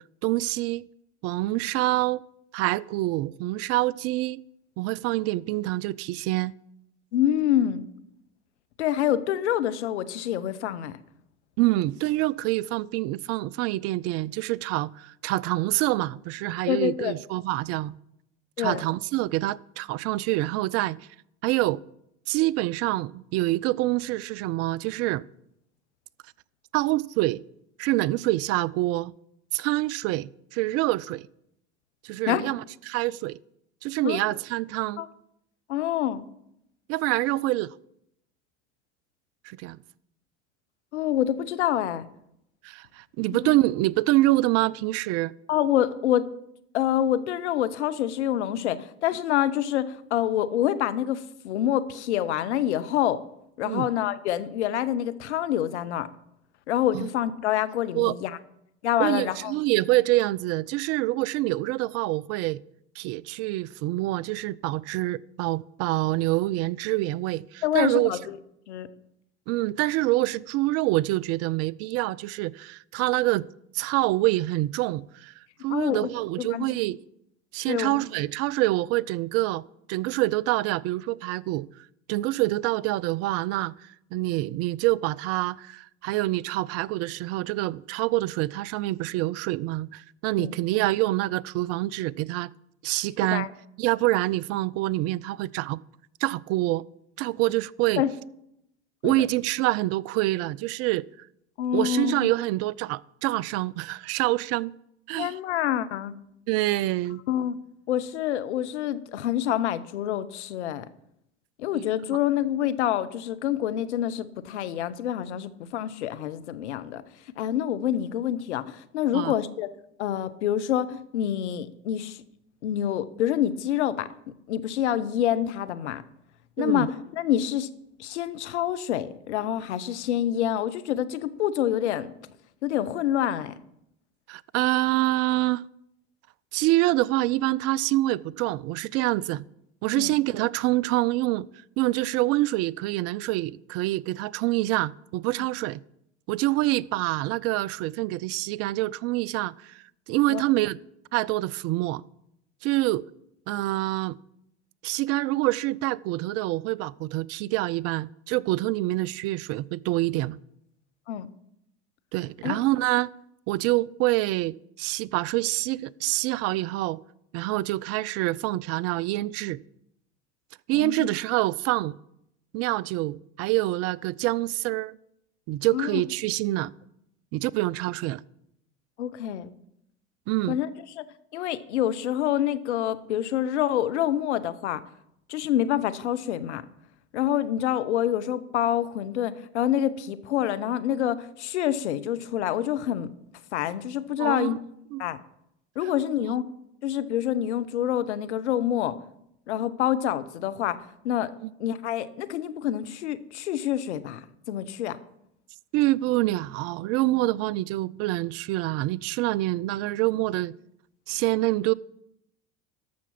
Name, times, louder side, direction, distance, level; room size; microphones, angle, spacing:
voice 1, 0.2-0.9 1.2-2.2 2.5-4.4 4.8-6.5 11.6-17.9 18.6-21.0 21.4-21.8 22.3-25.2 26.7-27.4 27.8-29.1 29.5-31.2 32.0-33.4 33.8-35.1 36.9-37.7 39.4-39.8 42.6-45.3 53.6-53.9 56.9-57.1 57.9-58.1 59.0-62.6 63.0-68.1 69.5-73.5 73.7-75.3 75.6-77.0 77.5-79.6 79.9-81.7 82.1-83.7 84.1-92.5 92.8-93.5 93.8-95.8 96.2-96.8 97.2-98.0 99.0-101.1 101.7-104.7 105.1-105.3 106.5-107.2 111.7-111.8 119.1-119.3 126.6-126.9 134.3-135.6 136.5-139.4 139.8-141.5 141.8-145.8 146.3-150.8 151.1-152.0 152.6-153.0 153.5-154.2 154.8-160.4 162.1-163.1 163.5-167.0 167.3-169.6 170.7-171.9 172.5-175.0 175.5-176.7 177.3-178.2 180.3-180.6 194.2-194.6 194.9-195.0 201.4-201.5 205.7-210.5 211.1-211.7, right 18 dB, 45° right, 0.4 m, -26 dB
voice 2, 7.1-7.8 8.8-11.0 16.7-17.1 18.6-18.9 32.3-32.5 34.0-34.2 35.0-35.1 35.7-36.2 40.9-42.1 43.3-43.6 45.5-46.3 46.7-53.2 53.6-56.1 56.7-58.4 58.8-59.5 67.6-68.4 68.7-68.9 75.7-76.1 76.4-76.7 77.7-78.0 90.4-90.5 93.3-93.5 98.0-98.1 99.0-99.3 101.6-102.3 105.1-106.1 107.3-107.6 107.9-110.8 111.6-117.0 117.4-119.7 120.0-122.2 122.6-124.1 124.5-126.0 126.6-127.7 128.0-132.1 132.6-133.5 140.0-140.1 150.3-150.4 161.1-161.3 162.4-162.6 170.7-171.1 175.7-176.0 179.0-179.5 180.5-180.7 181.0-181.1 181.3-184.8 185.3-186.6 187.1-193.1 193.5-194.6 195.0-195.2 195.8-196.5 196.8-199.0 199.5-200.8 201.0-201.3 201.6-205.0, left 11 dB, 75° left, 0.8 m, -27 dB
13.5 x 6.0 x 5.9 m
hypercardioid pair, 80°, 35 cm